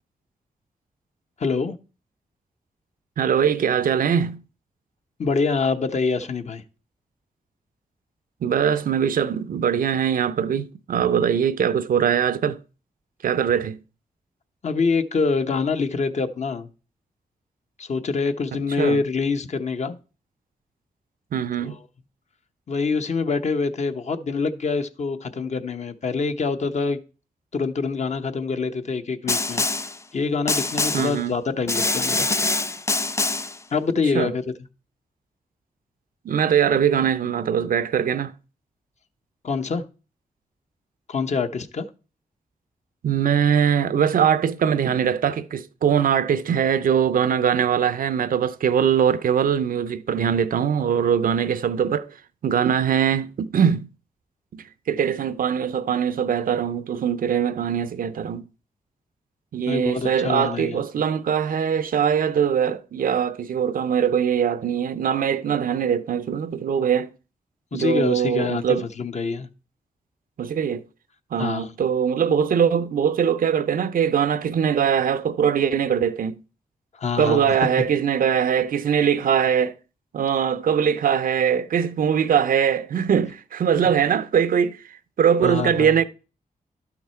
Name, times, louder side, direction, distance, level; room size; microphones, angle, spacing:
voice 1, 1.4-1.8 5.2-6.6 14.6-16.7 17.8-20.0 22.7-27.0 27.5-29.6 30.1-32.3 33.7-34.4 39.4-39.8 41.1-41.8 59.7-60.8 67.7-68.6 69.0-69.5 71.4-71.7 76.9-77.5 85.4-85.9, left 4 dB, 50° left, 0.8 m, -25 dB
voice 2, 3.2-4.4 8.4-12.6 13.2-13.8 18.8-19.0 21.3-21.8 30.9-31.4 34.0-34.3 36.2-38.3 43.0-53.9 54.5-58.5 59.5-67.1 67.7-68.9 70.4-70.8 71.3-76.4 77.2-79.8 80.1-86.0, right 8 dB, 75° right, 0.5 m, -22 dB
Snare drum, 29.3-30.0 30.5-31.2 31.7-33.6, left 3 dB, 20° left, 0.4 m, -24 dB
12.0 x 5.8 x 4.4 m
wide cardioid pair, 90°, 15 cm